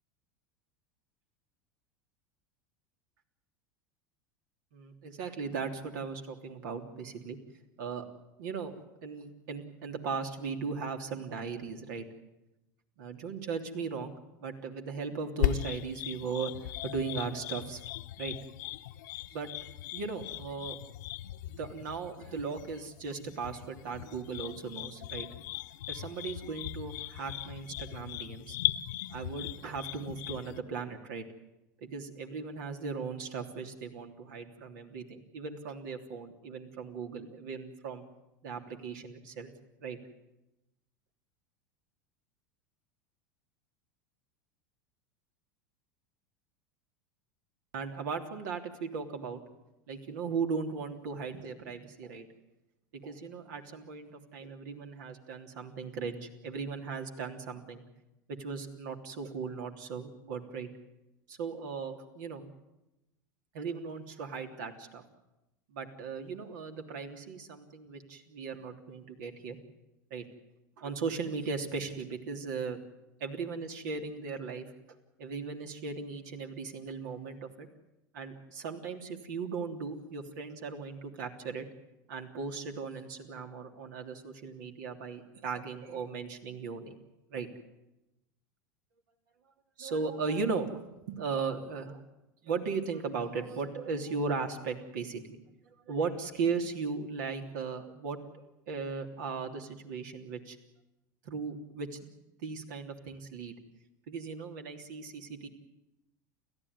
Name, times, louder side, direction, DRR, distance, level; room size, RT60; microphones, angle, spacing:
voice 1, 4.7-7.4 7.8-8.0 8.4-12.0 13.0-17.8 18.2-18.3 19.3-19.5 19.9-20.8 21.5-25.3 25.9-28.6 29.1-31.2 31.8-38.0 38.4-39.5 39.8-40.0 47.7-49.4 49.9-52.3 52.9-57.8 58.3-60.7 61.3-62.5 63.5-65.0 65.7-69.6 70.1-70.2 70.8-72.8 73.2-74.6 75.2-77.7 78.1-81.7 82.1-87.0 87.3-87.5 89.8-92.0 92.4-95.4 95.9-98.2 98.7-100.6 101.2-102.1 102.4-103.5 104.1-105.5, right 5 dB, 70° right, 4 dB, 3.2 m, -37 dB
sound 1, 15.4-30.6, left 14 dB, 70° left, 1.1 m, -38 dB
29.5 x 14.0 x 9.7 m, 0.96 s
hypercardioid pair, 85°, 10 cm